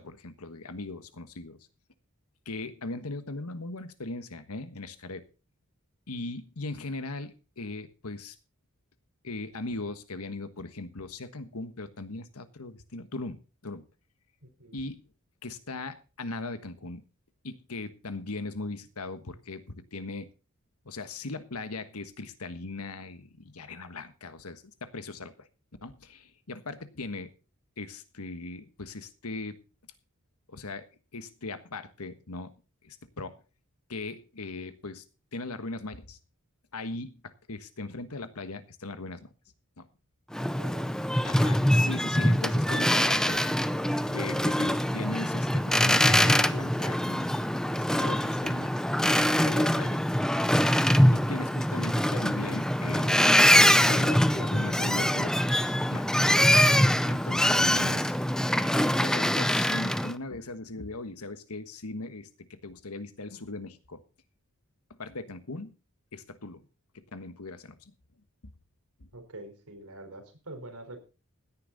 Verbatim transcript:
por ejemplo, de amigos conocidos que habían tenido también una muy buena experiencia, ¿eh? En Xcaret. Y, y en general, eh, pues eh, amigos que habían ido, por ejemplo, sí a Cancún, pero también está otro destino, Tulum, Tulum, y que está a nada de Cancún y que también es muy visitado. ¿Por qué? Porque tiene, o sea, sí la playa que es cristalina y, y arena blanca, o sea, está preciosa la playa, ¿no? Y aparte tiene, este, pues este, o sea, este aparte, ¿no? Este pro, que eh, pues tiene las ruinas mayas. Ahí, este, enfrente de la playa están las ruinas mayas, ¿no? Sí, sí, sí. Una de esas decir de, oye, ¿sabes qué? Sí, me, este, que te gustaría visitar el sur de México. Aparte de Cancún, está Tulum, que también pudiera ser una opción. Ok, sí, la verdad, súper buena recomendación.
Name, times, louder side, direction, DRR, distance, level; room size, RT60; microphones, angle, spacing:
voice 1, 0.0-1.6 2.4-5.2 6.1-8.3 9.2-13.9 14.7-15.0 15.4-17.0 17.4-20.3 20.8-25.5 25.8-27.3 27.8-29.6 30.5-30.9 31.1-32.5 32.8-33.4 33.9-35.0 35.3-36.2 36.7-37.2 37.5-39.3 39.8-39.9 41.2-43.4 44.0-48.7 49.4-50.2 51.1-53.2 53.9-56.1 56.7-58.1 58.7-64.0 65.0-65.7 66.1-66.6 66.9-67.7 69.0-69.1, left 2 dB, 85° left, 11 dB, 1.5 m, -39 dB
Boat Water vehicle, 40.3-60.1, equal, 5° left, 0.5 m, -24 dB
voice 2, 40.4-40.9 69.1-71.0, right 1 dB, 85° right, 4 dB, 4.3 m, -45 dB
16.5 x 10.5 x 4.1 m, 0.33 s
head